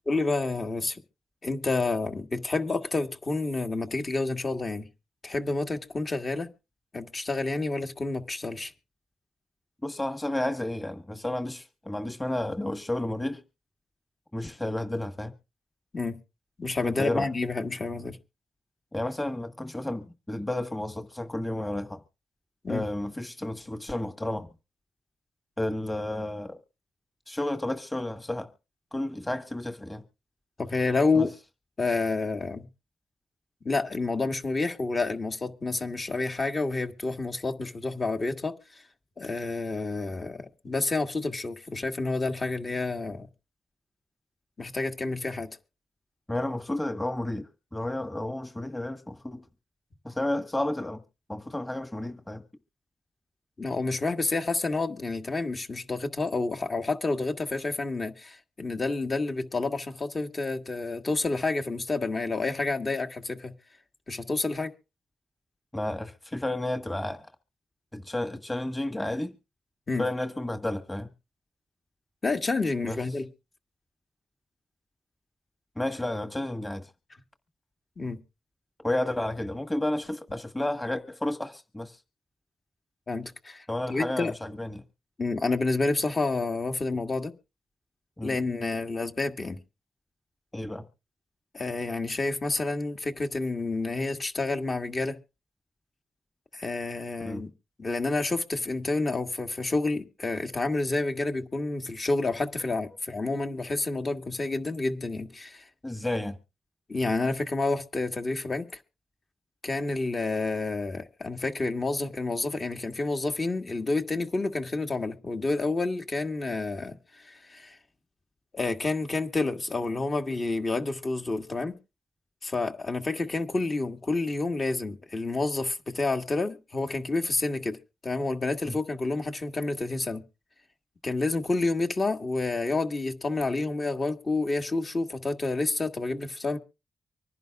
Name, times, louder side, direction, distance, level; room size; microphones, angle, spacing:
voice 1, 0.1-1.0 1.4-4.9 5.2-6.5 6.9-8.7 15.9-16.2 16.6-18.2 22.6-22.9 30.6-31.3 31.8-32.7 33.6-38.8 39.2-43.3 44.6-45.5 53.6-63.5 64.1-64.7 69.9-70.0 72.2-73.3 78.0-78.2 83.1-83.6 83.9-84.3 85.2-87.3 88.2-89.6 91.5-95.2 96.5-97.5 97.8-105.6 106.9-108.8 109.6-117.8 118.5-121.8 122.4-127.8 128.0-130.2 131.0-136.6, left 3 dB, 45° left, 1.8 m, -29 dB
voice 2, 9.8-13.4 14.3-15.3 16.8-17.3 18.9-22.0 22.7-24.5 25.6-26.6 27.3-28.5 28.9-30.0 31.1-31.3 46.3-49.4 50.0-51.0 51.3-52.4 65.7-67.3 67.9-69.3 70.0-71.1 72.8-73.0 75.8-76.9 78.8-82.0 83.7-84.8 88.2-88.3 90.5-90.8 97.2-97.4 105.8-106.4 128.6-128.8, left 1 dB, 15° left, 1.5 m, -31 dB
25.0 x 11.0 x 2.4 m
cardioid pair, 60°, 0 cm